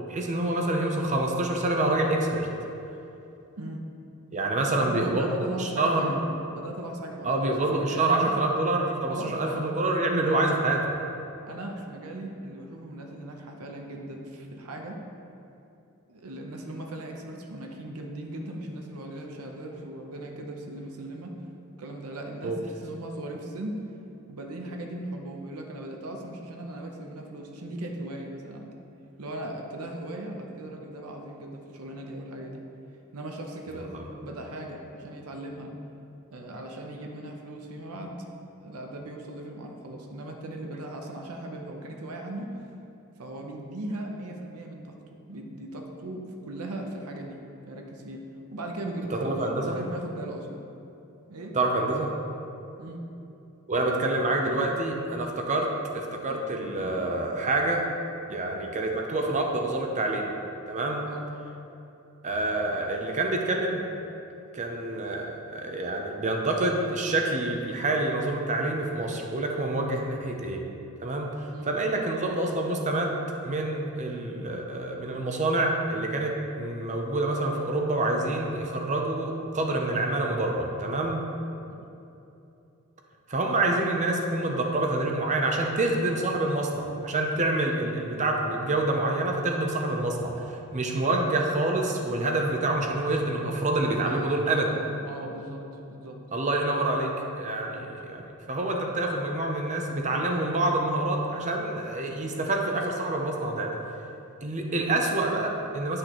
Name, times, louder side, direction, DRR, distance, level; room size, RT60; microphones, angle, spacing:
voice 1, 0.1-2.5 4.3-5.2 5.6-6.3 7.2-10.8 22.4-22.6 33.7-34.4 49.1-49.8 51.5-52.1 53.7-57.8 58.3-60.3 60.7-61.1 62.2-63.8 64.5-70.6 71.0-71.3 71.6-73.2 73.4-81.2 83.3-94.7 96.3-103.8 104.4-106.0, right 2 dB, 35° right, 1 dB, 0.6 m, -27 dB
voice 2, 4.7-8.3 9.1-9.7 11.5-15.0 16.1-21.3 21.8-23.8 24.3-28.7 29.2-32.6 33.1-33.9 34.2-35.7 36.3-38.3 38.6-42.5 43.2-48.2 48.5-50.6 51.3-51.6 52.8-53.0 61.0-61.3 71.5-71.7 81.7-81.9 94.0-95.6 95.9-96.2 97.7-97.9 104.8-105.1, right 1 dB, 80° right, 1 dB, 0.8 m, -38 dB
9.8 x 6.3 x 3.0 m, 2.8 s
head